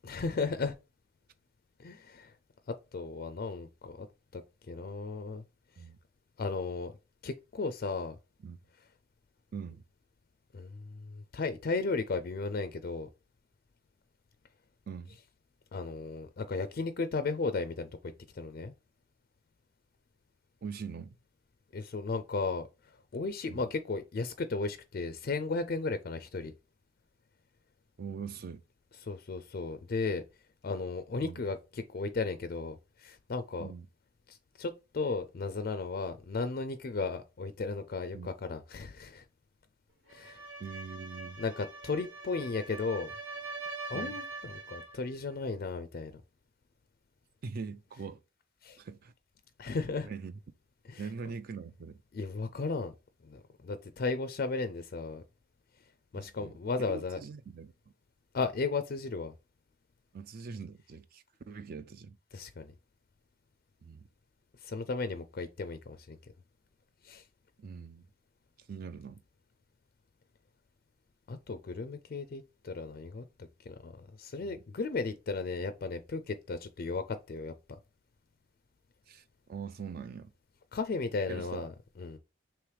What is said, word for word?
あとはなんかあったっけな。あの結構さ、うんうんうーんタイ、タイ料理かは微妙なんやけど、うんあのなんか焼肉食べ放題みたいなとこ行ってきたのね。美味しいの？えそうなんか美味しい、まあ結構安くて美味しくてせんごひゃくえんぐらいかな一人。お、安い。そうそうそうで、あのお肉が結構置いてあるんやけど、なんかうんちょっと謎なのは何の肉が置いてあるのかよくわからん。うん。なんか鳥っぽいんやけど、あれなんか鳥じゃないなみたいな。えー、怖っ。何何の肉なのそれ？いやわからん。だってタイ語喋れんでさ、まあ、しかもわざ英語わざ、通じないんだよ。あ英語は通じるわ。あ、通じるんだ。じゃあ聞くべきだったじゃん。確かに。そのためにもう一回行ってもいいかもしれんけど。うん。うん。気になるな。あとグルメ系で言ったら何があったっけな。それグルメで言ったらね、やっぱねプーケットはちょっと弱かったよやっぱ。ああ、そうなんや。カフェみたいなのは、けどさ、うん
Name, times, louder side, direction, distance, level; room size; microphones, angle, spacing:
voice 1, 0.0-0.8 1.8-2.3 2.9-4.1 4.3-4.4 4.7-5.4 6.4-6.9 7.2-8.2 10.5-13.1 15.7-17.9 18.3-18.7 21.7-22.7 23.1-26.5 29.0-30.2 30.6-33.7 34.3-39.2 40.1-40.4 41.4-43.1 43.9-46.1 48.6-48.8 49.6-50.1 50.9-51.0 52.1-52.9 53.2-55.2 56.1-57.2 58.3-59.3 62.3-62.7 64.6-66.2 67.0-67.2 71.3-73.2 73.7-77.5 80.7-81.7 82.0-82.2, left 4 dB, 45° left, 0.4 m, -35 dB
voice 2, 9.5-9.8 14.9-15.2 20.6-21.2 23.5-23.6 28.0-28.6 31.2-31.4 33.6-33.9 38.1-38.3 40.6-41.4 43.9-44.1 47.4-48.2 48.8-49.1 50.0-50.3 51.0-51.9 56.1-57.7 60.1-62.2 63.8-64.1 67.6-68.1 68.7-69.2 74.4-74.6 79.1-79.2 79.5-80.3 81.3-81.7, right 5 dB, 45° right, 0.3 m, -42 dB
sound 1, 40.1-45.0, right 3 dB, 80° right, 1.6 m, -43 dB
3.3 x 3.0 x 4.6 m
head